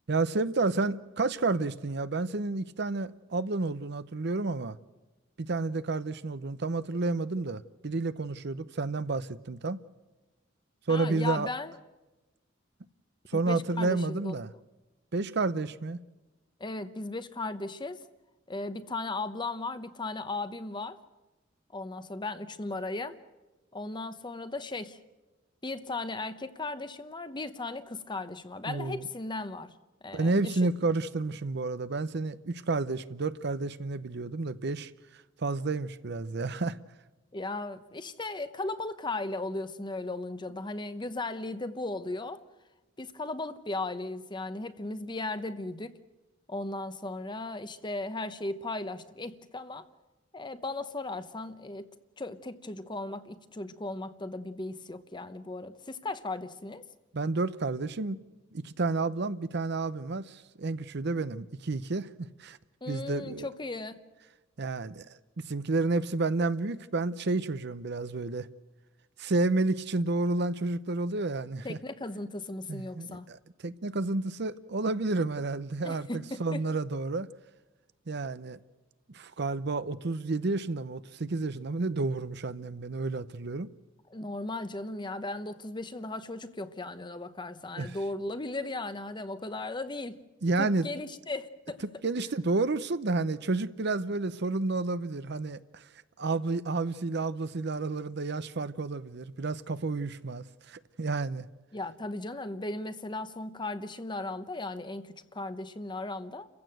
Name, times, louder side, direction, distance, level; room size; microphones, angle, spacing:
voice 1, 0.1-4.8 5.4-9.8 10.9-11.5 13.3-14.5 15.1-16.0 28.6-29.1 30.1-34.9 35.4-36.8 57.1-58.2 58.5-62.6 62.9-63.5 64.6-68.5 69.2-71.8 72.7-77.3 78.1-78.6 79.1-83.7 87.8-88.0 90.4-90.9 92.0-95.9 96.2-101.5, right 3 dB, 60° right, 0.7 m, -30 dB
voice 2, 10.9-11.7 13.3-14.4 16.6-18.0 18.5-21.0 21.7-23.2 23.7-25.0 25.6-29.7 30.0-30.7 37.3-42.4 43.0-46.0 46.5-49.9 50.3-51.9 52.2-56.8 62.8-64.0 71.6-73.3 75.8-76.7 84.1-90.2 90.6-91.8 101.7-106.5, left 2 dB, 25° left, 0.9 m, -36 dB
29.5 x 15.5 x 7.8 m
head